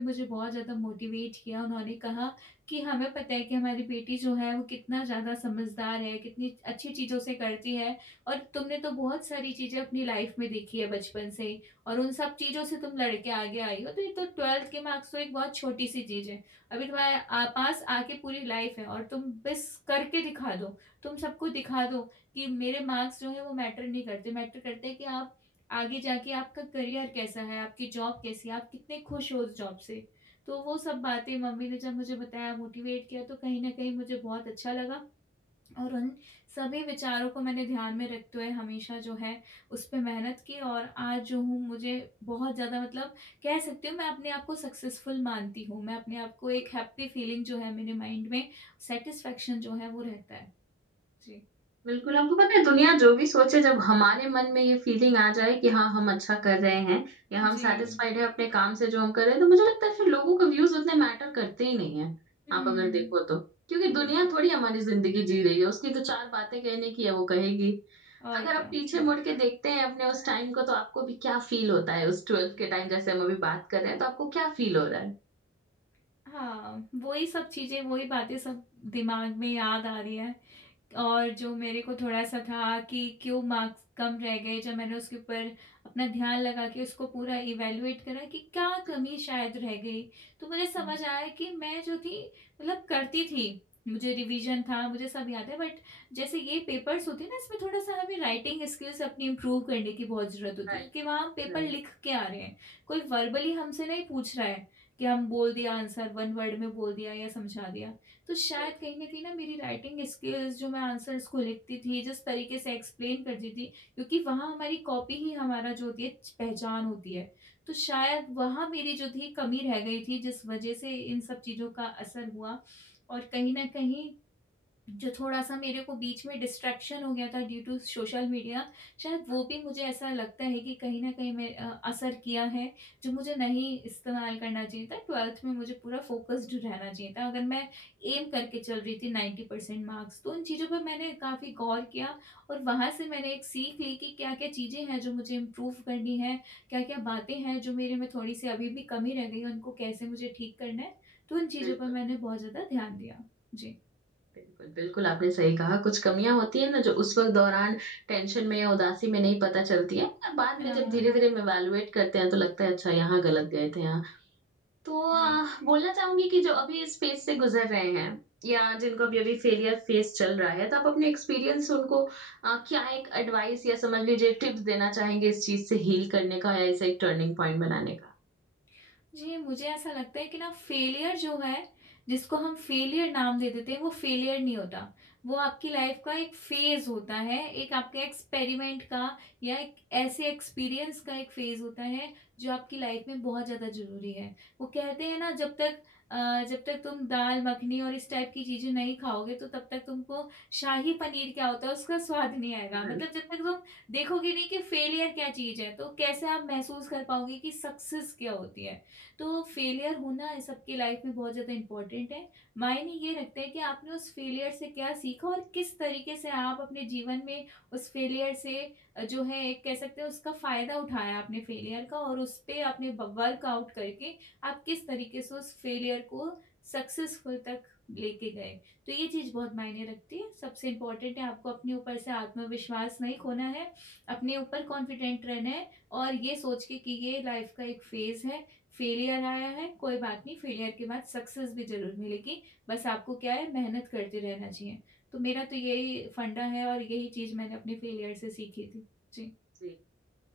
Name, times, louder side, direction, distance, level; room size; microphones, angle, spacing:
voice 1, 0.0-25.3 25.7-28.6 28.9-35.0 35.7-50.5 51.2-51.4 57.4-58.0 62.5-63.1 63.9-64.1 68.2-69.1 76.3-93.6 93.9-116.1 116.4-124.1 124.9-153.2 153.5-153.8 160.6-161.1 165.1-165.4 169.0-169.2 178.7-218.7 219.0-226.3 226.7-227.6 227.9-228.5 228.9-235.6 235.9-238.4 238.7-244.8 245.1-248.8 249.1-249.3, left 1 dB, 15° left, 0.6 m, -34 dB
voice 2, 51.8-62.1 62.5-63.4 63.7-67.8 68.0-75.1 90.8-90.9 100.7-100.8 101.5-101.7 108.6-108.7 151.6-151.7 154.6-164.2 164.8-168.2 168.4-178.0 202.8-203.0 249.6-249.7, right 3 dB, 60° right, 0.4 m, -26 dB
2.4 x 2.0 x 2.8 m
head